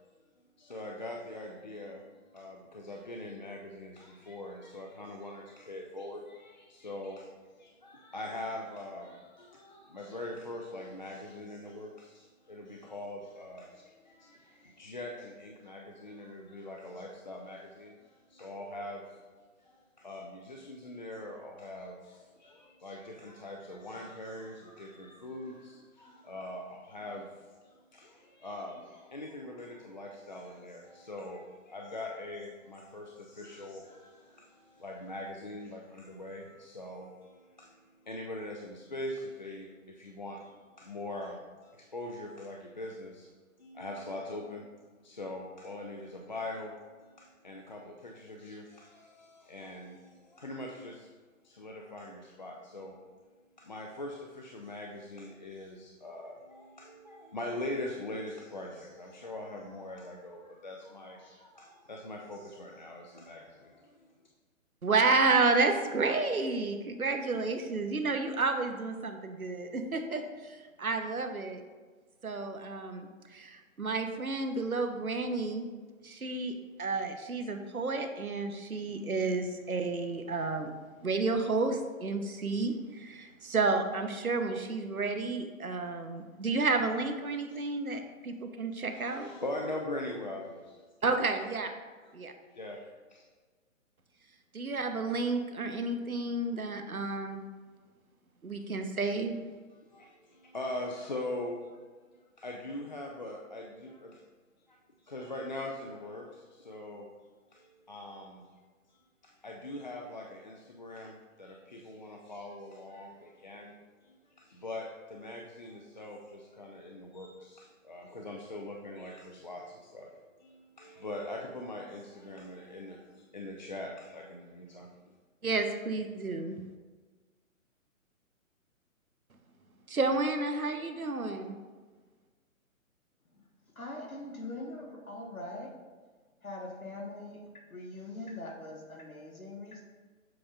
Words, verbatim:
So I got the idea uh, because I've been in magazines before, and so I kind of wanted to pay it forward. So I have um, my very first like magazine in the works. It'll be called uh, Jet and Ink Magazine, and it'll be like a lifestyle magazine. So I'll have uh, musicians in there. I'll have like different types of wine pairings with different foods. Uh, I'll have um, anything related to lifestyle in there. So I've got a my first official like magazine like underway. So anybody that's in the space, if they if you want more exposure for like your business, I have slots open. So all I need is a bio and a couple of pictures of you, and pretty much just solidifying your spot. So my first official magazine is uh, my latest latest project. I'm sure I'll have more as I go, but that's my that's my focus right now is the magazine. Wow, that's great. Congratulations. You know, you always doing something good. I love it. So, um, my friend below Granny, she uh, she's a poet and she is a um, radio host, M C. So I'm sure when she's ready, um, do you have a link or anything that people can check out? Well, I know Granny well. Okay, yeah, yeah. Yeah. Do you have a link or anything that um, we can save? Uh, so I do have a, I do, because right now it's in the works. So um, I do have like an Instagram that if people want to follow along, they can. But the magazine itself is kind of in the works because I'm still looking like for slots and stuff. But I can put my Instagram in, in the in the chat like in the meantime. Yes, please do. Joanna, how you doing? I am doing all right. Had a family reunion that was amazing recently.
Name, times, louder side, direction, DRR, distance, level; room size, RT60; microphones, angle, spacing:
voice 1, 0.6-7.3 7.6-19.2 19.6-43.3 43.6-51.1 51.4-53.0 53.6-64.3 87.5-87.6 88.9-90.8 92.0-92.1 92.5-93.2 99.9-101.8 102.4-104.2 104.7-107.1 107.5-108.5 109.2-113.7 114.0-120.1 120.4-124.9, left 1 dB, 35° left, 0 dB, 0.4 m, -42 dB
voice 2, 64.8-71.6 72.2-75.7 76.0-80.7 81.0-89.3 91.0-91.7 92.1-92.3 94.5-97.4 98.4-99.4 125.4-126.6 129.9-131.6, right 3 dB, 85° right, 6 dB, 0.8 m, -31 dB
voice 3, 133.7-135.7 136.4-139.8, left 2 dB, 80° left, 0 dB, 1.4 m, -42 dB
7.6 x 5.2 x 2.4 m, 1.4 s
figure-of-eight pair, 130°, 41 cm